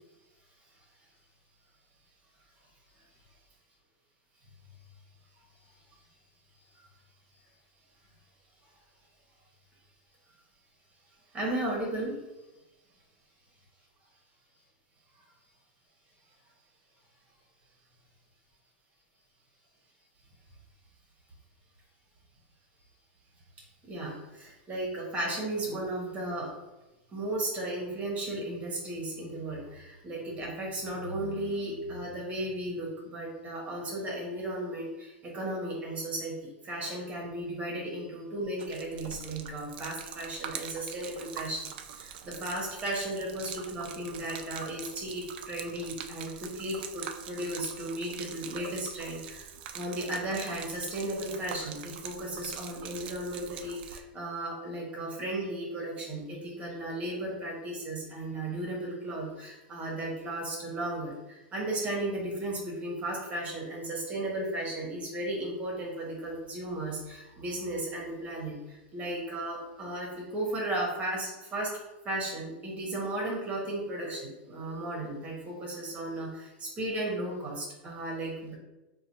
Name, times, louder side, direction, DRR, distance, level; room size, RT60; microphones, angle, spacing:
voice 1, 11.3-12.2 23.8-26.5 27.1-41.7 41.9-49.5 49.7-71.7 72.0-78.6, right 1 dB, 25° right, -2 dB, 1.2 m, -35 dB
Gurgling / Liquid, 38.6-54.0, right 8 dB, 65° right, 0.4 m, -43 dB
4.1 x 2.4 x 2.9 m, 1.0 s
supercardioid pair, 135°, 6 cm